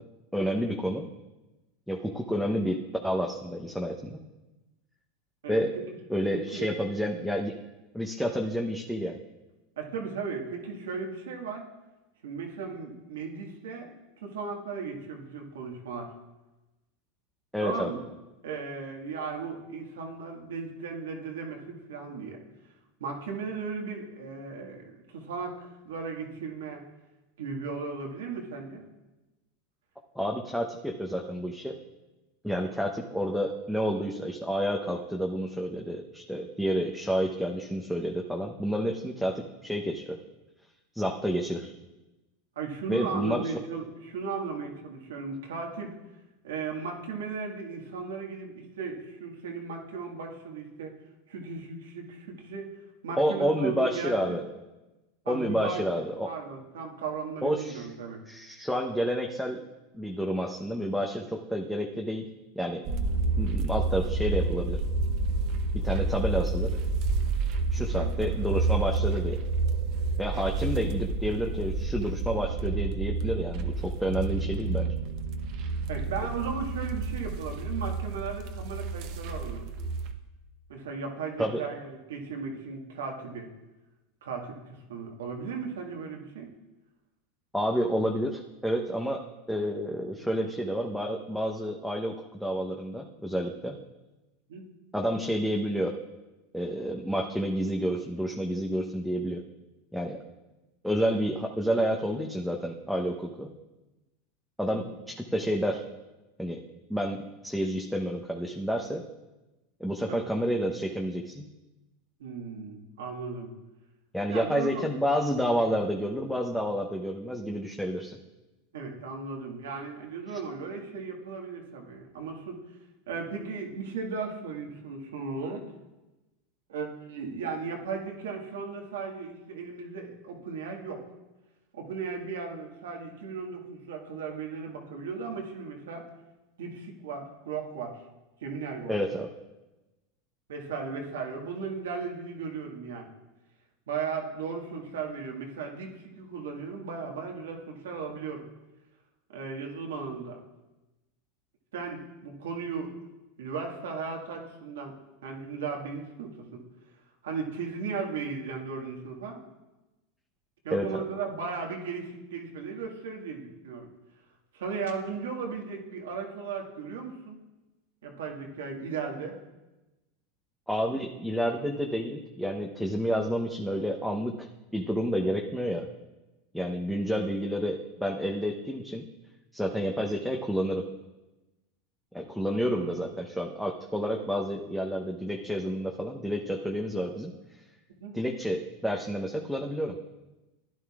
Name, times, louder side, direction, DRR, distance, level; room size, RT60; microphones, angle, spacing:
voice 1, 0.3-1.0 1.9-4.2 5.5-5.7 6.1-7.6 7.9-9.2 17.5-17.9 30.1-31.7 32.4-40.2 40.9-41.7 42.9-43.5 53.2-54.4 55.3-56.3 57.4-57.9 58.3-59.6 59.9-62.3 62.6-62.8 63.4-64.8 65.7-66.7 67.7-69.4 70.2-74.9 81.4-81.6 87.5-92.1 92.4-93.7 94.9-95.9 96.5-99.4 99.9-100.2 100.8-103.5 104.6-105.8 106.4-106.6 106.9-109.0 109.8-111.4 114.1-118.2 138.9-139.3 160.7-160.9 170.7-174.5 174.7-175.8 176.5-179.0 179.5-180.8 182.1-187.3 188.1-190.0, equal, ahead, 0 dB, 0.8 m, -29 dB
voice 2, 5.4-5.8 6.3-6.7 9.8-11.7 12.2-13.9 14.2-16.1 17.6-18.0 18.4-22.4 23.0-26.8 27.4-28.8 42.6-45.9 46.4-50.9 51.3-52.7 53.0-54.4 55.3-55.8 56.3-58.2 67.9-68.5 75.9-79.7 80.7-83.5 84.2-86.5 94.5-94.7 104.7-105.0 110.1-110.2 112.2-113.5 114.3-114.9 118.7-122.6 123.1-125.6 126.7-131.0 131.7-136.0 136.6-138.0 138.4-139.0 140.5-143.1 143.9-148.4 149.3-150.4 151.7-152.9 153.4-155.0 155.2-156.6 157.2-159.4 160.6-163.9 164.5-167.4 168.0-169.4 182.7-182.9 188.0-188.1, right 5 dB, 90° right, 1 dB, 1.8 m, -36 dB
sound 1, 62.9-80.1, right 3 dB, 55° right, 1.0 m, -29 dB
15.5 x 11.0 x 2.4 m, 1.0 s
supercardioid pair, 115°, 0 cm